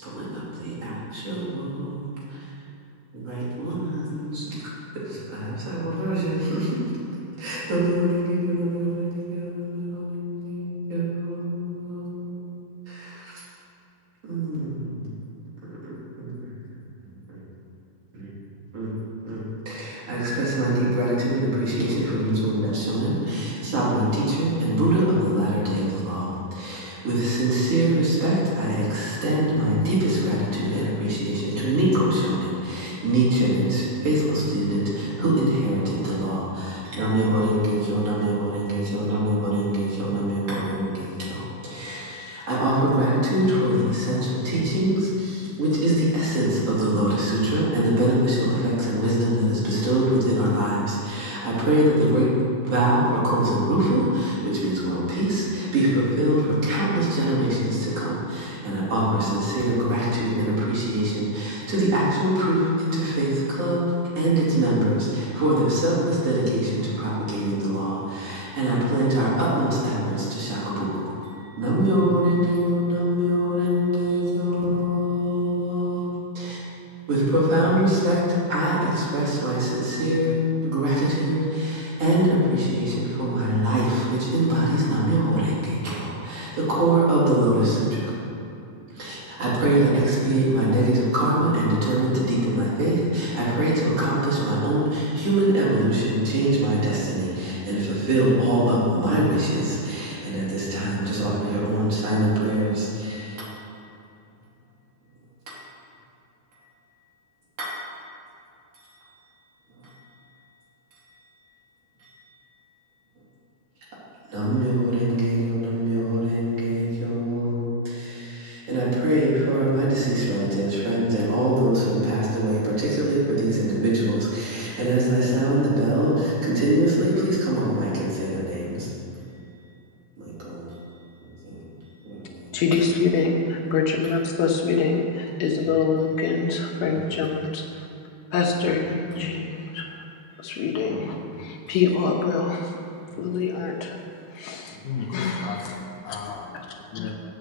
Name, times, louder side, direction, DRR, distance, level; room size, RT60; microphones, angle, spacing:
voice 1, 0.0-2.5 3.1-6.9 7.4-12.5 12.9-13.5 14.2-15.1 15.8-16.5 17.3-17.4 18.1-18.3 18.7-19.0 19.2-52.3 52.6-63.8 64.2-76.6 77.1-88.1 88.9-103.4 107.6-107.7 109.8-109.9 112.0-112.2 114.3-128.9 130.2-130.8 131.2-131.7 132.1-132.6 136.8-136.9 140.9-141.0 141.7-141.8, right 1 dB, 45° right, -8 dB, 3.6 m, -24 dB
voice 2, 132.5-137.6 138.3-140.0 140.4-142.8 143.2-144.0 144.3-144.8 145.1-145.8 146.5-146.7 146.9-147.1, left 5 dB, 85° left, 0 dB, 3.0 m, -25 dB
voice 3, 144.8-147.1, left 6 dB, 70° left, 0 dB, 2.2 m, -34 dB
8.3 x 6.6 x 8.2 m, 2.7 s
omnidirectional pair, 4.2 m